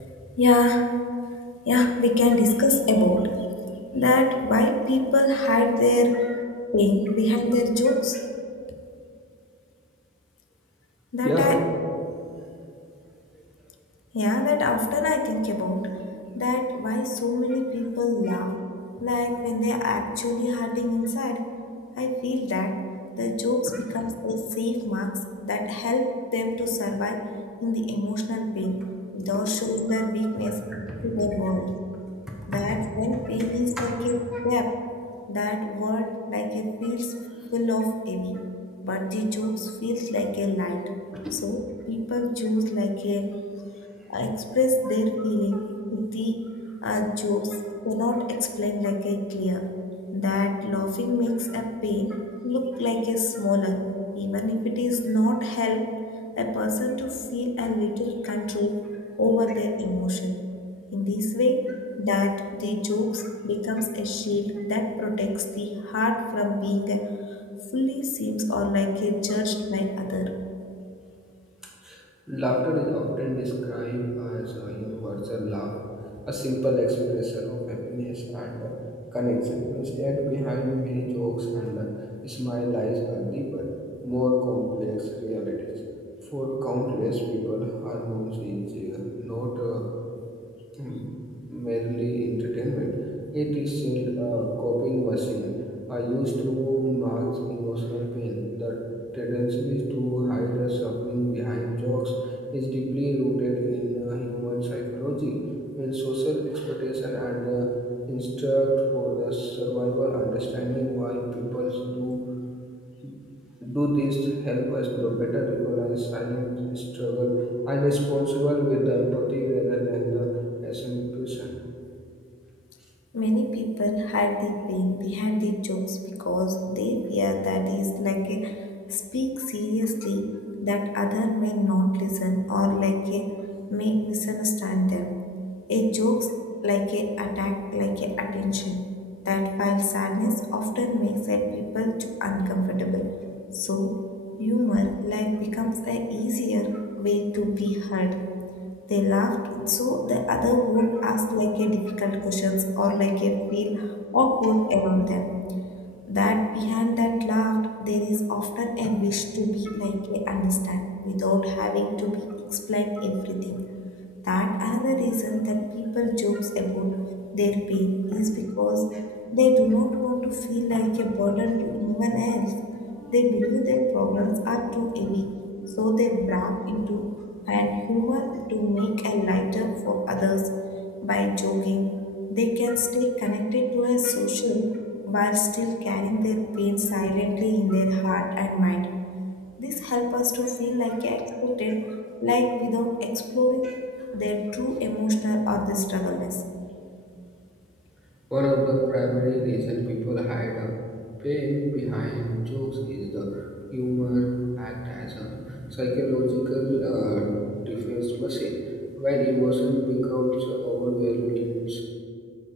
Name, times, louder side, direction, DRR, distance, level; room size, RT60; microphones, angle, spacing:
voice 1, 0.4-0.9 1.7-3.3 3.9-6.2 6.7-8.2 11.1-11.6 14.1-15.9 16.3-18.6 19.0-21.4 22.0-22.8 23.2-27.2 27.6-28.8 29.1-30.6 31.0-31.7 32.5-34.2 34.4-34.7 35.3-37.1 37.5-38.4 38.8-40.8 41.3-43.3 44.1-45.6 45.9-46.5 46.8-47.5 47.8-49.7 50.1-52.1 52.4-53.8 54.1-55.9 56.4-58.8 59.2-60.4 60.9-61.6 62.0-67.0 67.7-70.3 123.1-128.5 128.9-130.3 130.6-133.3 133.7-135.1 135.7-136.3 136.6-138.9 139.3-143.1 143.5-144.0 144.4-146.7 147.0-148.2 148.9-155.3 156.1-163.6 164.2-167.0 167.3-168.9 169.3-172.6 173.1-175.3 175.8-177.1 177.5-180.5 181.0-182.0 182.3-184.7 185.1-188.9 189.6-191.8 192.2-193.7 194.1-196.4, left 2 dB, 75° left, 6 dB, 0.5 m, -25 dB
voice 2, 72.3-75.7 76.3-78.7 79.1-81.9 82.2-83.7 84.0-85.7 86.3-89.8 90.8-91.0 91.5-92.9 93.3-95.5 95.9-98.8 99.1-102.1 102.5-105.4 105.8-107.7 108.1-112.2 113.0-113.1 113.6-120.3 120.6-121.6 173.0-173.1 198.3-200.7 201.2-203.3 203.7-207.4 207.7-208.5 209.0-211.8, equal, 5° right, -3 dB, 1.1 m, -27 dB
8.4 x 4.5 x 5.2 m, 2.4 s
head